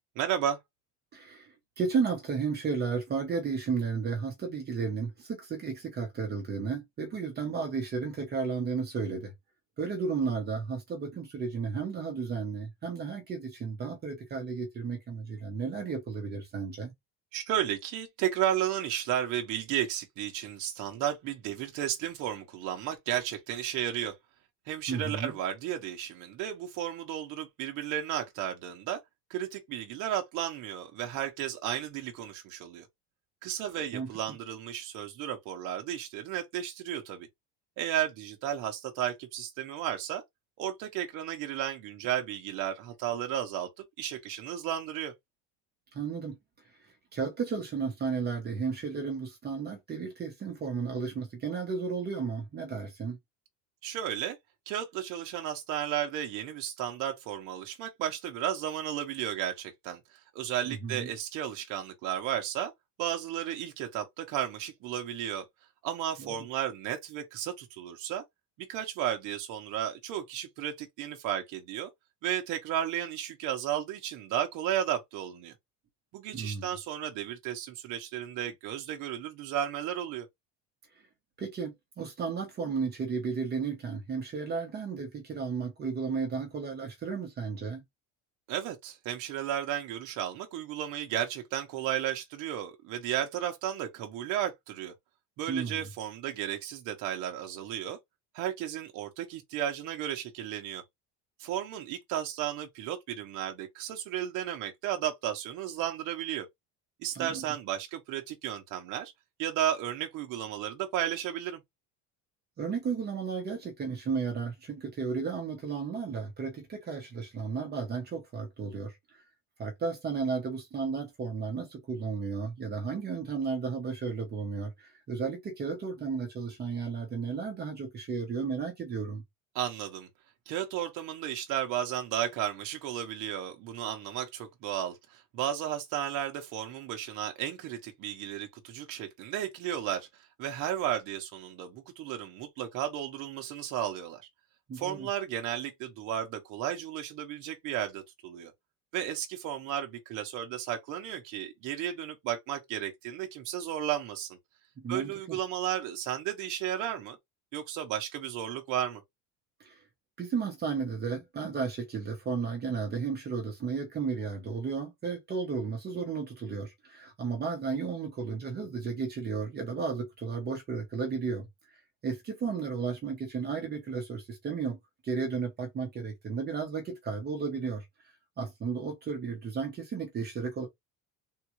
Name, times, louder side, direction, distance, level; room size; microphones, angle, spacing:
voice 1, 0.2-0.6 17.3-24.1 24.7-29.0 29.3-32.9 33.4-37.3 37.8-40.2 40.6-43.7 44.0-45.1 53.8-54.4 54.7-60.0 60.3-62.7 63.0-65.4 65.8-68.2 68.7-71.9 72.2-75.5 76.1-80.3 88.5-94.9 95.4-98.0 98.3-100.8 101.4-106.5 107.0-109.1 109.4-111.6 129.5-130.1 130.5-144.3 144.7-148.5 148.9-154.4 154.9-157.2 157.5-159.0, right 11 dB, 55° right, 0.8 m, -33 dB
voice 2, 1.1-9.3 9.8-16.9 24.9-25.3 33.9-34.1 45.9-46.4 47.1-53.2 60.7-61.1 66.2-66.4 76.3-76.7 81.4-87.8 95.5-95.8 107.1-107.4 112.6-119.0 119.6-129.2 144.7-145.1 154.8-155.4 159.6-159.8 160.2-171.5 172.0-174.8 175.0-177.9 178.4-180.7, right 5 dB, 25° right, 0.8 m, -33 dB
3.6 x 2.3 x 3.0 m
cardioid pair, 165°, 39 cm